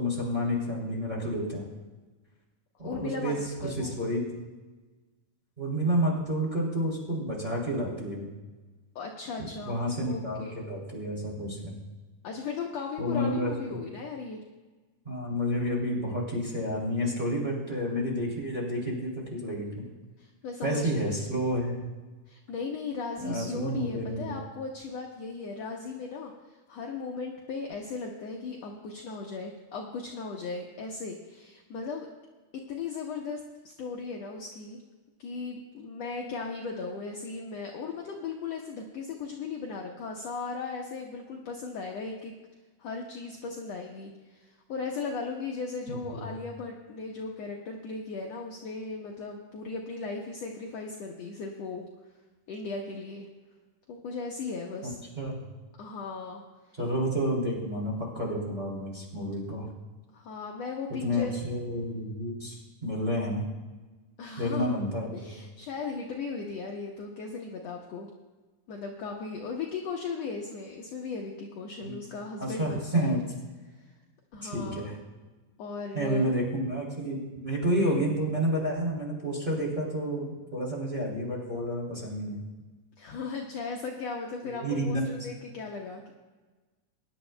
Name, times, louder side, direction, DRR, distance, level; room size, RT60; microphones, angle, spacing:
voice 1, 0.0-1.6 2.8-4.2 5.6-8.3 9.7-11.8 13.0-13.8 15.0-19.8 20.6-21.8 23.2-24.4 45.9-46.3 54.8-55.4 56.8-59.7 61.0-63.5 64.4-65.3 71.8-71.9 72.4-73.2 74.4-74.9 75.9-82.4 84.4-85.0, equal, 15° right, -4 dB, 2.5 m, -30 dB
voice 2, 2.8-3.3 3.6-4.0 8.9-9.8 10.1-10.6 12.2-14.4 20.2-21.2 22.3-26.3 26.7-32.1 32.7-34.8 35.2-42.3 42.8-51.8 52.5-53.3 53.9-55.0 55.8-56.4 60.1-61.4 64.2-64.8 65.1-68.1 68.7-73.1 74.3-74.9 75.6-76.3 83.0-86.1, left 4 dB, 70° left, 0 dB, 1.7 m, -37 dB
23.5 x 11.0 x 2.2 m, 1.3 s
omnidirectional pair, 3.8 m